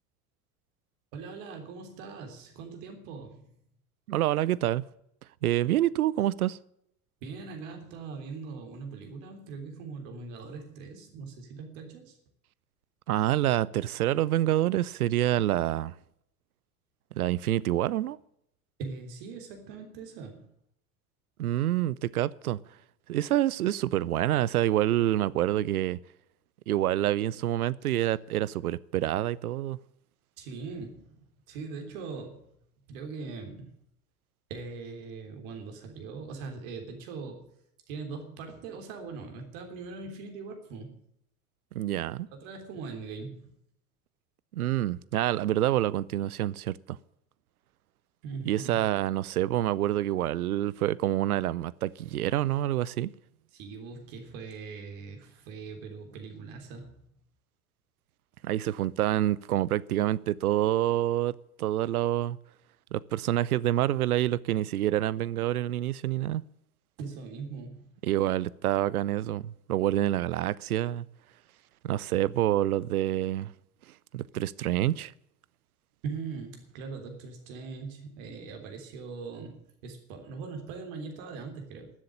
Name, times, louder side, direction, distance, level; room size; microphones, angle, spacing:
voice 1, 1.1-3.5 7.2-12.2 18.8-20.5 30.4-32.4 32.9-33.8 34.5-37.5 37.9-41.0 42.3-43.5 48.2-48.8 53.5-57.0 67.0-67.9 76.0-81.9, right 4 dB, 60° right, 3.5 m, -41 dB
voice 2, 4.1-4.8 5.4-6.6 13.1-15.9 17.2-18.2 21.4-22.6 23.1-26.0 26.7-29.8 41.7-42.3 44.5-47.0 48.4-53.1 58.4-62.4 62.9-66.4 68.0-71.1 71.8-73.5 74.1-75.1, right 13 dB, 80° right, 0.6 m, -27 dB
12.5 x 7.7 x 10.0 m
hypercardioid pair, 80°, 44 cm